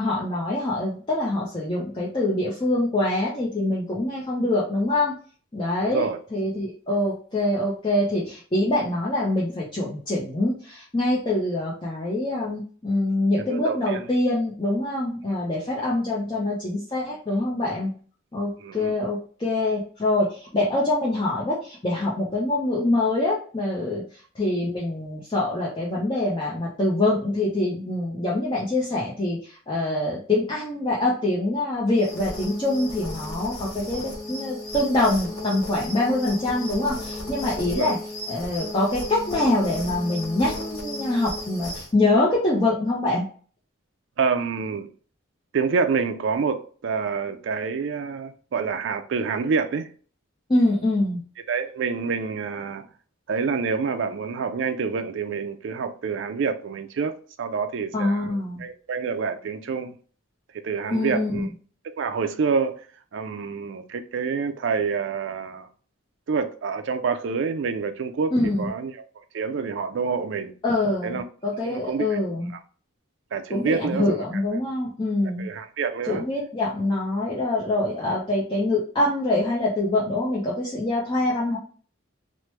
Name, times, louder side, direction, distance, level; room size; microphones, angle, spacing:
voice 1, 0.0-5.1 5.5-17.9 18.3-24.0 24.4-38.0 38.3-43.3 50.5-51.2 57.9-58.6 60.9-61.5 68.3-68.6 70.6-72.5 73.5-75.5 76.1-81.6, left 2 dB, 20° left, 0.5 m, -24 dB
voice 2, 5.8-6.2 13.4-14.1 18.6-18.9 37.6-37.9 44.2-44.9 45.5-49.9 51.5-52.9 53.3-57.1 57.4-59.9 60.6-61.5 61.8-62.8 63.1-65.7 66.3-69.0 69.3-70.5 71.0-71.2 71.6-72.2 72.5-72.6 73.3-74.0 74.3-74.4 75.4-76.2, right 5 dB, 60° right, 0.3 m, -27 dB
sound 1, 31.9-41.9, left 1 dB, 85° left, 1.1 m, -34 dB
3.1 x 2.1 x 3.0 m
head